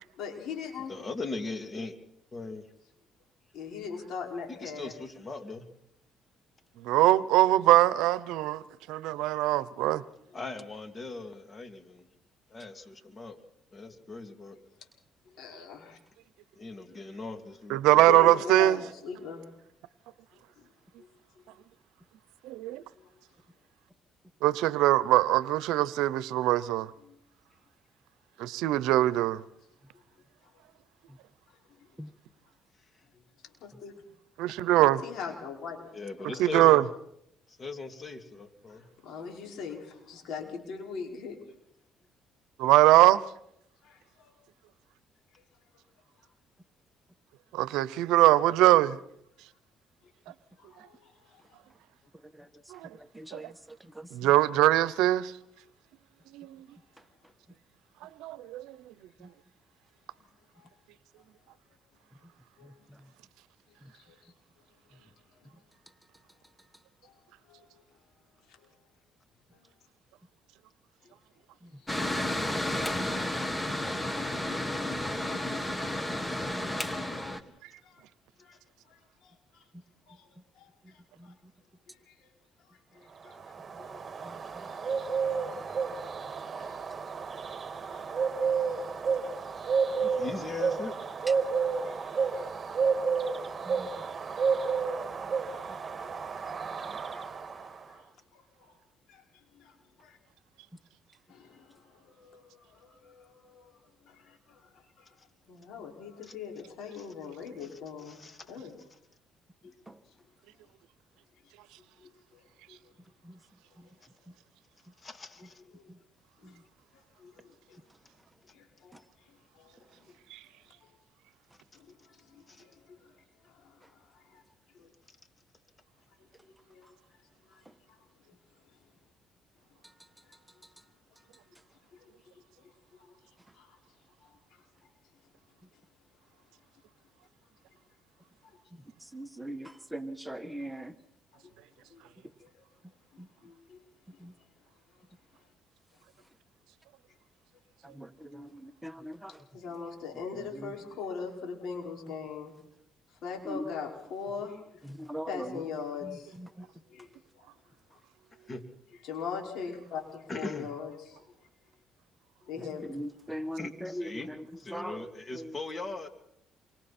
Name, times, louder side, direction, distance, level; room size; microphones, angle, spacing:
voice 1, 0.1-0.9 3.5-4.9 15.3-16.0 17.9-19.5 20.6-20.7 21.0-21.1 22.7-23.1 27.0-27.2 31.5-31.9 33.6-33.9 35.0-35.9 36.2-36.5 38.7-41.4 43.8-44.3 50.6-51.4 60.5-60.7 62.6-62.9 63.9-64.3 67.0-67.1 67.5-67.8 68.6-68.7 69.5-69.6 71.0-71.1 77.8-78.0 78.4-78.6 78.9-79.6 80.1-80.3 80.6-81.3 81.9-82.3 82.7-83.4 83.8-84.0 84.6-85.8 86.0-86.1 86.6-86.8 87.4-87.6 87.9-88.0 88.4-88.8 91.4-91.5 91.9-92.5 93.4-93.8 94.3-94.5 95.4-95.6 96.0-96.4 97.1-97.3 97.6-98.0 98.3-98.8 99.1-100.2 101.3-103.7 104.0-104.7 105.0-105.1 105.5-108.2 108.5-108.8 109.6-109.7 112.0-112.4 112.7-112.8 115.5-115.8 116.4-116.6 117.2-117.8 118.5-119.0 119.5-119.9 120.8-120.9 121.7-123.1 123.4-124.4 124.7-124.9 126.2-126.9 127.5-127.6 132.3-133.2 133.6-133.8 134.8-134.9 138.4-138.6 141.9-142.0 142.4-142.5 143.4-143.8 149.5-152.5 153.2-154.9 155.3-157.1 157.3-157.5 159.0-161.3 162.4-163.0, left 6 dB, 75° left, 5.4 m, -42 dB
voice 2, 0.9-1.9 2.3-2.7 4.5-5.6 10.3-12.1 12.5-13.4 13.7-14.6 16.6-17.8 35.9-36.9 37.5-38.9 90.0-90.9 106.2-106.3 107.0-107.1 107.6-108.4 115.0-115.6 122.5-122.6 158.5-158.6 160.3-160.7 163.6-164.3 164.6-166.1, left 3 dB, 30° left, 2.7 m, -39 dB
voice 3, 6.8-8.6 8.9-10.0 17.7-18.8 22.4-22.8 24.4-26.9 28.4-29.4 34.4-35.0 36.4-36.8 42.6-43.2 47.5-49.0 52.7-52.9 53.3-53.4 54.1-55.3 56.3-56.6 58.0-58.8 120.3-120.4, right 15 dB, 90° right, 0.8 m, -22 dB
voice 4, 52.9-54.1 84.2-84.7 93.6-94.0 109.9-110.0 113.2-113.4 116.4-116.5 139.1-140.9 143.2-143.3 144.2-144.3 147.8-149.4 150.5-150.7 153.4-153.7 154.9-155.6 156.0-156.6 162.8-164.4 164.7-165.5, equal, 5° right, 1.3 m, -41 dB
Mechanical fan, 71.9-77.4, left 1 dB, 10° left, 1.9 m, -32 dB
Bird, 83.2-97.9, right 5 dB, 35° right, 2.0 m, -31 dB
28.0 x 24.5 x 4.4 m
cardioid pair, 90°, 0 cm